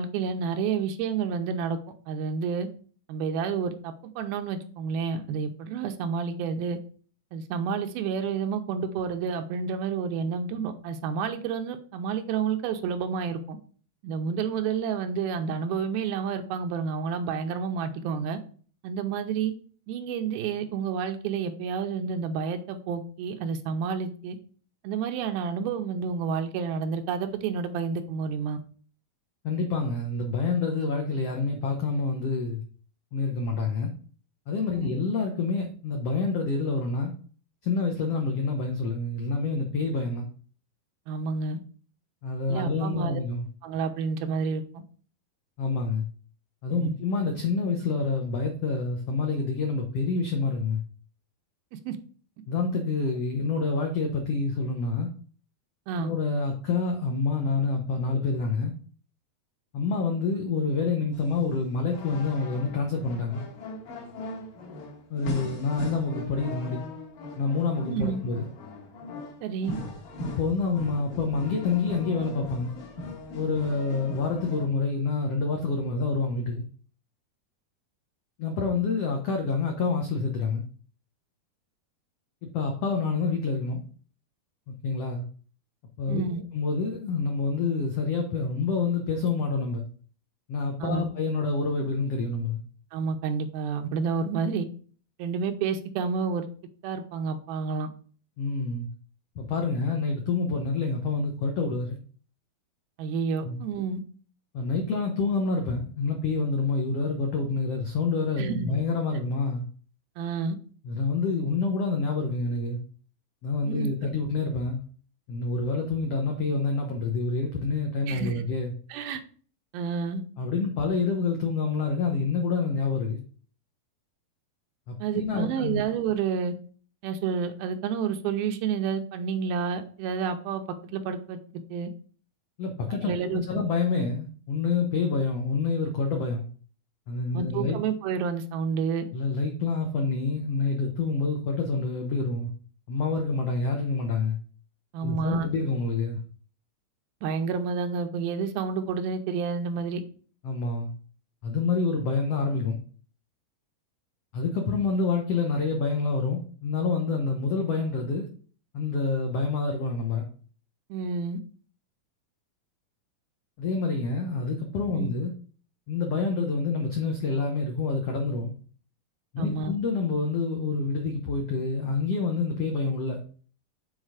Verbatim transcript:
வாழ்க்கையில நெறைய விஷயங்கள் வந்து நடக்கும். அது வந்து நம்ம ஏதாவது ஒரு தப்பு பண்ணோம்னு வச்சுக்கோங்களேன், அத எப்புட்றா சமாளிக்கிறது? அது சமாளிச்சு வேற விதமா கொண்டு போறது அப்படின்ற மாரி ஒரு எண்ணம் தோணும். அது சமாளிக்கிறது சமாளிக்கிறவங்களுக்கு அது சுலபமா இருக்கும். இந்த முதல் முதல்ல வந்து அந்த அனுபவமே இல்லாம இருப்பாங்க பாருங்க, அவங்கலாம் பயங்கரமா மாட்டிக்குவாங்க. அந்த மாதிரி நீங்க இந்த எ உங்க வாழ்க்கையில எப்பயாவது வந்து அந்த பயத்த போக்கி, அத சமாளிச்சு, அந்த மாரியான அனுபவம் வந்து உங்க வாழ்க்கையில நடந்திருக்கா? அத பத்தி என்னோட பகிர்ந்துக்க முடியுமா? கண்டிப்பாங்க. இந்த பயம்ன்றது வாழ்க்கையில யாருமே பார்க்காம வந்து முன்னேறிக்க மாட்டாங்க. அதே மாரிங்க ம். எல்லாருக்குமே இந்த பயம்ன்றது எதுல வரும்னா, சின்ன வயசுலேருந்து நம்மளுக்கு என்ன பயம் சொல்லுங்க? எல்லாமே இந்த பேய் பயம் தான். ஆமாங்க. அது இல்ல அப்பா, அதுலருந்து அம்மா ஏதாவது ஆரம்பிக்கும். பண்ணிருப்பாங்களா? அப்படின்ற மாதிரி இருக்கும். ஆமாங்க. அதுவும் ம். முக்கியமா இந்த சின்ன வயசுல வர பயத்த சமாளிக்கிறதுக்கே நம்ம பெரிய விஷயமா இருக்குங்க. உதாரணத்துக்கு என்னோட வாழ்க்கைய பத்தி சொல்லணும்னா, ஆ. என்னோட அக்கா, அம்மா, நானு, அப்பா நாலு பேர் தாங்க. அம்மா வந்து ஒரு வேலை நிமித்தமா ஒரு மலைக்கு வந்து அவங்கள வந்து ட்ரான்ஸ்ஃபர் பண்ணிட்டாங்க. அது நான் ஐந்தாம் வகுப்பு படிக்கிறதுக்கு முன்னாடி. நான் மூன்றாம் வகுப்பு ம். படிக்கும்போது. சரி. அப்போ வந்து அவங்க ம அப்பா அங்கேயே தங்கி அங்கேயே வேலை பார்ப்பாங்க. ஒரு வாரத்துக்கு ஒரு முறை, இல்லன்னா ரெண்டு வாரத்துக்கு ஒரு முறை தான் வருவாங்க வீட்டுக்கு. அப்புறம் வந்து அக்கா இருக்காங்க. அக்காவும் ஹாஸ்டல்ல சேர்த்துட்டாங்க. இப்ப அப்பாவும் நானும் தான் வீட்ல இருக்கணும். ஓகேங்களா? அப்ப வீட்ல ம். இருக்கும்போது நம்ம வந்து சரியா பே ரொம்ப வந்து பேசவும் மாட்டோம் நம்ப. ஏன்னா ஆ. அப்பா, பையனோட உறவு எப்படி இருக்குன்னு தெரியும் நம்மளுக்கு. ஆமா. கண்டிப்பா. அப்படிதான் ஒரு மாதிரி ரெண்டுமே பேசிக்காம ஒரு ஸ்ட்ரிக்ட்டா இருப்பாங்க அப்பாங்கலாம். ம். இப்ப பாருங்க, நைட்டு தூங்க போற நேரத்துல எங்க அப்பா வந்து கொறட்ட விடுவாரு. ஐய்யய்யோ! ம். ம். நைட்லாம் நான் தூங்காம தான் இருப்பேன். என்ன பேய் வந்துருமோ? இவரு வேற கொரட்ட விட்டுன்னுருக்காரு. சவுண்ட் வேற பயங்கரமா இருக்குமா? ஆ. நான் வந்து இன்னும் கூட அந்த ஞாபகம் இருக்குங்க எனக்கு. நான் வந்து ம். தட்டி விட்டுனே இருப்பேன். இன்னும் ஒரு வேள தூங்கிட்டாருன்னா, பேய் வந்தா என்ன பண்றது? இவரு எழுப்புதுன்னே டைம் ஆகும் போல இருக்கே! ஆ. அப்படின்னு பல இரவுகள் தூங்காமலாம் இருக்கேன். அது இன்னும் கூட எனக்கு ஞாபகம் இருக்கு. அப்படின்னா அதுக்கான ஏதாவது ஒரு என்ன சொல் அதுக்கான ஒரு சொல்யூஷன் ஏதாவது பண்ணீங்களா? ஏதாவது அப்பாவ பக்கத்துல படுக்க வச்சுக்கிட்டு, இல்ல பக்கத்துல அவங்கள படுக்க எழுப்பி வச்சா தான் பயமே. ஒண்ணு பேய் பயம், ஒண்ணு இவரு கொரட்ட பயம். அந்த இந்த லைட் தூக்கமே போயிரும் அந்த சவுண்டு. இல்ல லைட்லாம் ஆஃப் பண்ணி நைட்டு தூங்கும்போது கொரட்ட சவுண்டு எப்படி இருக்கும்? அம்மாவும் இருக்க மாட்டாங்க, யாரும் இருக்க மாட்டாங்க. அந்த ஆமா. சவுண்ட் எப்படி இருக்கும் உங்களுக்கு? பயங்கரமா தாங்க இருக்கும். எது சவுண்டு போடுதுன்னே தெரியாது இந்த மாதிரி. ஆமா. அது மாரி ஒரு பயம் தான் ஆரம்பிக்கும். அதுக்கப்புறம் வந்து வாழ்க்கையில நெறைய பயங்கள்லாம் வரும். இருந்தாலும் வந்து அந்த முதல் பயம்ன்றது, அந்த பயமா தான் இருக்கும்னு நான் நம்புறேன். ம். அதே மாரிங்க, அதுக்கப்புறம் ம். வந்து இந்த பயம்ன்றது வந்து நம்ம சின்ன வயசுல எல்லாமே இருக்கும். அது கடந்துருவோம். ஆமா. மேற்கொண்டு நம்ம வந்து ஒரு விடுதிக்கு போயிட்டு, அங்கேயும் வந்து இந்த பேய் பயம் உள்ள.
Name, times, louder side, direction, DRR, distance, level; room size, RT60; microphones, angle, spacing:
voice 1, 0.0-1.8 2.1-2.7 3.1-6.8 7.3-13.6 14.0-18.4 18.8-19.5 19.9-24.4 24.8-28.6 34.7-34.9 41.1-41.6 42.5-43.2 43.6-44.8 46.7-46.9 51.7-52.0 55.9-56.1 67.9-68.2 69.4-69.8 86.1-86.4 90.8-91.1 92.9-94.7 95.2-96.5 96.8-97.9 103.0-104.0 108.4-108.8 110.2-110.6 113.7-113.9 118.1-118.4 118.9-119.2 119.7-120.2 125.0-126.5 127.0-130.6 130.9-131.9 133.0-133.4 137.3-139.1 144.9-145.5 147.2-150.0 160.9-161.4 164.9-165.1 169.4-169.8, right 6 dB, 90° right, 6 dB, 2.6 m, -29 dB
voice 2, 29.4-32.6 33.1-33.9 34.5-37.1 37.6-40.3 42.2-43.5 45.6-46.0 46.6-50.8 52.5-55.1 56.0-58.7 59.7-63.4 65.1-66.8 67.4-68.4 70.2-72.7 73.3-76.6 78.4-80.6 82.5-83.8 84.7-85.2 86.0-86.2 86.5-89.8 90.5-92.6 98.4-98.9 99.4-102.0 103.4-103.6 104.5-109.6 110.8-112.8 113.4-114.8 115.3-118.7 120.4-123.2 124.9-125.8 132.6-136.4 137.1-137.8 139.1-142.5 142.9-144.4 145.0-146.2 150.4-150.9 151.4-152.8 154.3-158.3 158.7-160.2 163.6-165.3 165.9-168.5 169.3-173.2, left 4 dB, 80° left, 2 dB, 1.3 m, -27 dB
sound 1, 61.1-74.7, left 2 dB, 65° left, 3.5 m, -39 dB
7.6 x 4.1 x 4.9 m, 0.43 s
omnidirectional pair, 4.2 m